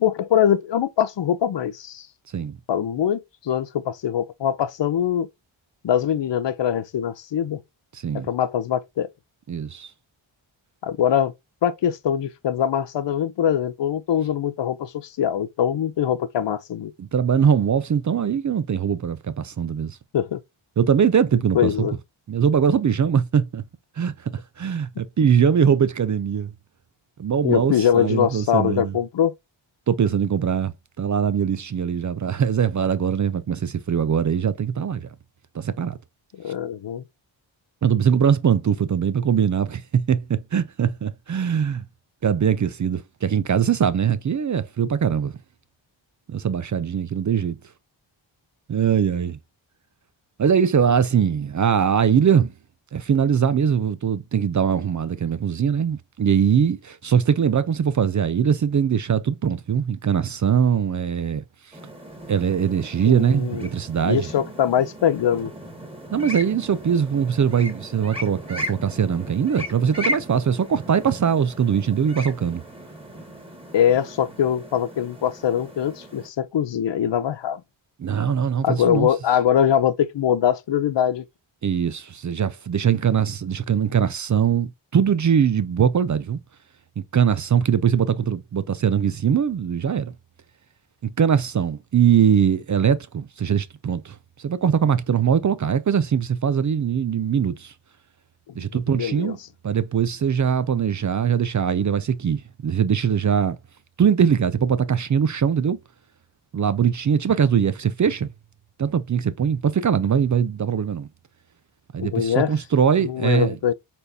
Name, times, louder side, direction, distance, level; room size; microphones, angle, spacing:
voice 1, 0.0-2.1 2.7-5.3 5.8-7.6 8.1-9.1 10.8-11.3 11.6-16.9 20.1-20.4 21.5-22.0 27.4-29.3 36.4-37.0 63.1-63.7 64.0-65.5 73.7-77.6 78.6-81.2 98.9-99.4 112.0-112.5 113.0-113.7, left 9 dB, 65° left, 0.6 m, -22 dB
voice 2, 7.9-8.3 9.5-9.9 17.0-20.0 20.8-21.9 22.3-23.6 24.0-26.5 27.2-28.9 29.9-30.7 31.0-35.1 35.5-36.0 37.8-41.8 42.2-45.3 46.3-47.6 48.7-49.4 50.4-52.5 52.9-61.4 62.3-64.3 66.1-72.6 78.0-79.1 81.6-86.4 87.0-90.1 91.0-97.7 98.6-99.4 99.6-103.6 104.0-105.8 106.5-108.3 108.8-111.1 111.9-113.6, right 7 dB, 40° right, 0.4 m, -21 dB
sound 1, 61.7-76.3, equal, 10° right, 1.6 m, -36 dB
4.2 x 3.4 x 2.7 m
cardioid pair, 55°, 48 cm